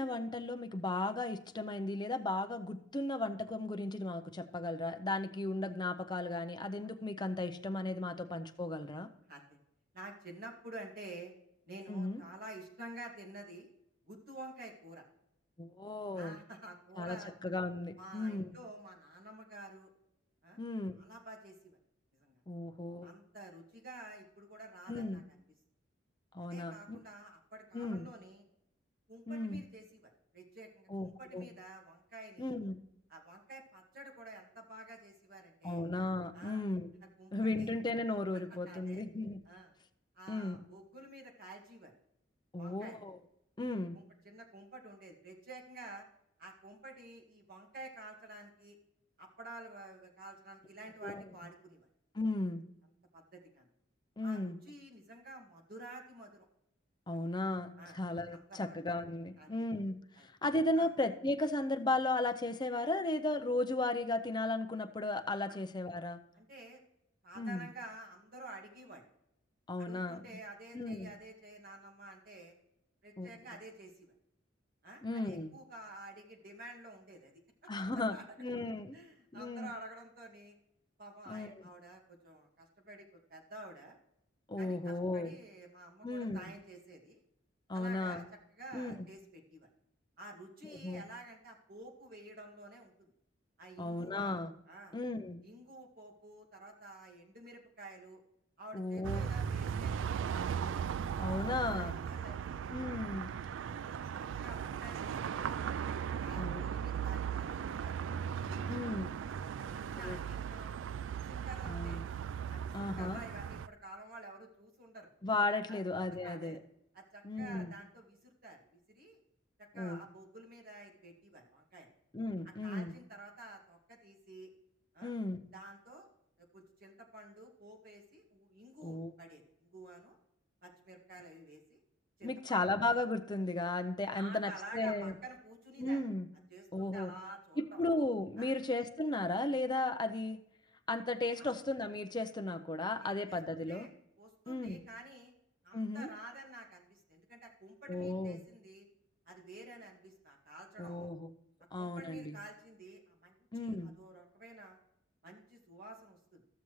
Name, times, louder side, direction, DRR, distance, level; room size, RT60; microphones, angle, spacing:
voice 1, 0.0-9.1 11.9-12.2 15.6-16.3 17.0-17.2 17.4-18.5 20.6-21.0 22.5-23.1 24.9-25.2 26.3-27.0 27.7-28.1 29.3-29.6 30.9-31.5 32.4-32.8 35.6-36.9 37.3-39.4 40.3-40.6 42.5-43.2 43.6-44.0 51.0-51.2 52.1-52.6 54.2-54.6 57.1-60.0 60.4-66.2 67.4-67.6 69.7-70.2 70.7-71.1 73.2-73.3 75.0-75.5 77.7-78.9 79.3-79.7 81.3-81.5 84.5-85.3 86.0-86.5 87.7-88.2 88.7-89.0 90.6-91.0 93.8-94.5 94.9-95.4 98.7-99.2 101.2-101.9 102.7-103.3 106.4-106.6 108.7-109.1 110.0-110.2 111.7-112.0 112.7-113.2 115.2-116.6 117.2-117.7 119.8-120.0 122.1-122.9 125.0-125.4 128.8-129.1 132.2-135.1 135.8-136.3 136.7-137.1 137.6-140.4 140.9-143.9 144.5-144.8 145.7-146.1 147.9-148.4 150.8-151.3 151.7-152.4 153.5-153.9, left 2 dB, 25° left, 7 dB, 0.6 m, -35 dB
voice 2, 9.3-9.6 9.9-11.3 11.7-13.7 14.0-15.0 16.1-17.3 18.0-19.9 20.4-20.6 21.0-21.8 22.1-22.4 23.0-25.4 26.4-28.4 29.1-32.6 33.1-35.8 36.3-36.7 37.2-37.7 38.7-39.0 39.4-39.7 40.1-41.9 42.6-43.0 43.9-46.1 46.4-48.8 49.2-51.9 53.1-53.7 54.2-56.5 57.1-57.3 57.8-58.0 58.3-58.8 59.4-59.7 60.2-60.3 60.8-60.9 65.5-65.6 66.3-66.8 67.2-69.1 69.8-72.5 73.0-74.1 74.8-78.4 78.9-80.6 81.0-84.0 84.6-87.2 87.7-89.7 90.2-93.1 93.6-94.3 94.7-95.0 95.4-98.2 98.6-100.4 101.3-102.5 103.4-103.6 104.0-107.9 108.5-109.0 109.6-110.7 111.2-112.0 112.5-115.1 115.7-115.9 116.2-116.6 116.9-119.2 119.6-121.9 122.6-124.5 124.9-125.1 125.5-126.1 126.4-130.2 130.6-131.8 132.2-132.6 134.1-136.0 136.5-137.8 138.4-138.5 141.4-141.5 143.0-143.9 144.2-145.3 145.6-148.9 149.3-151.1 151.8-154.8 155.2-156.4, right 2 dB, 50° right, 1 dB, 2.1 m, -51 dB
sound 1, 99.0-113.7, right 8 dB, 80° right, 0.3 m, -37 dB
14.0 x 6.9 x 3.1 m, 0.79 s
head